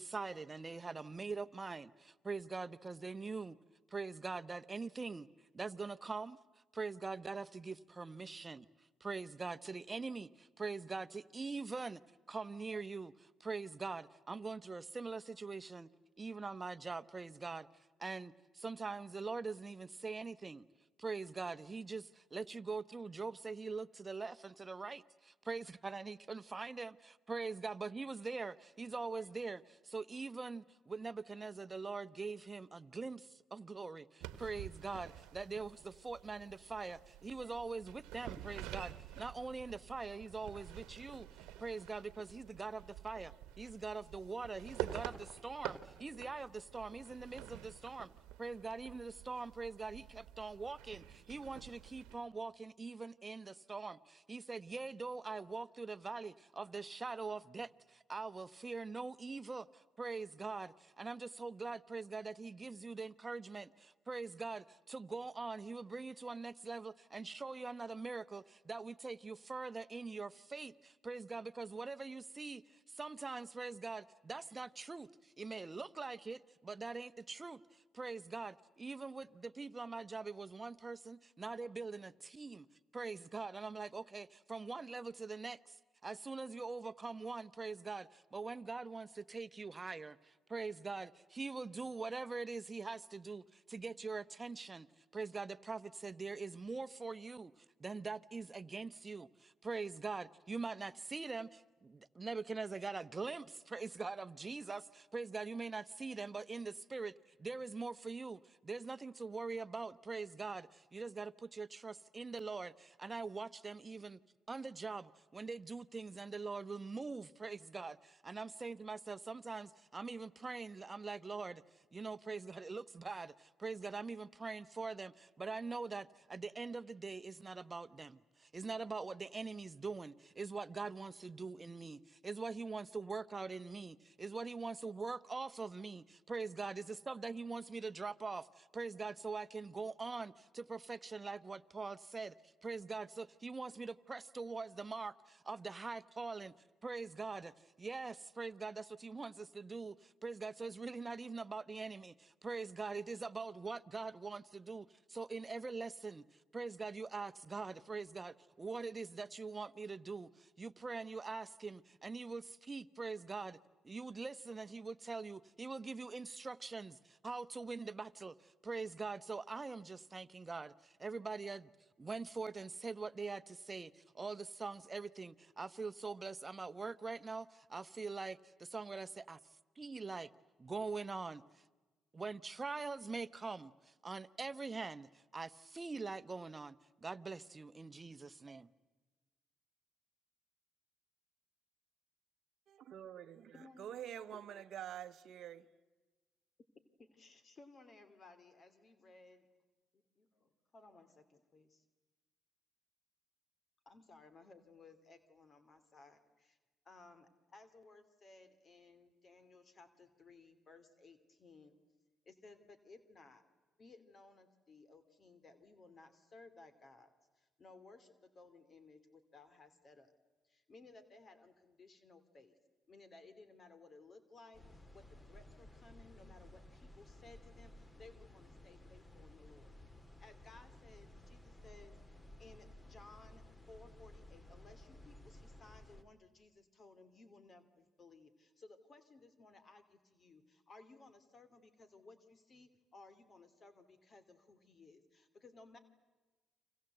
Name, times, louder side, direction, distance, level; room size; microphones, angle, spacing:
voice 1, 0.0-3.6 3.9-5.3 5.5-6.4 6.7-8.7 9.0-12.0 12.3-15.9 16.2-17.7 18.0-20.7 21.0-48.1 48.4-82.7 82.9-85.8 86.0-94.9 95.1-97.5 97.8-114.2 114.5-121.6 121.9-142.3 142.6-146.5 146.8-147.5 147.8-156.2 156.5-163.6 163.8-171.7 172.0-179.4 179.8-180.3 180.6-181.4 182.1-186.8 187.0-188.7, right 4 dB, 30° right, 0.9 m, -43 dB
sound 1, 34.2-52.2, right 13 dB, 85° right, 1.1 m, -49 dB
voice 2, 192.7-195.7, right 10 dB, 70° right, 0.8 m, -47 dB
voice 3, 193.5-194.6 197.0-199.5 200.2-201.8 203.9-206.6 206.8-211.8 212.3-213.4 213.8-217.1 217.4-220.1 220.4-222.5 222.9-229.7 230.2-245.8, left 3 dB, 45° left, 2.6 m, -60 dB
sound 2, 224.5-236.0, left 1 dB, 25° left, 2.8 m, -56 dB
29.5 x 25.5 x 7.9 m
supercardioid pair, 60°, 0 cm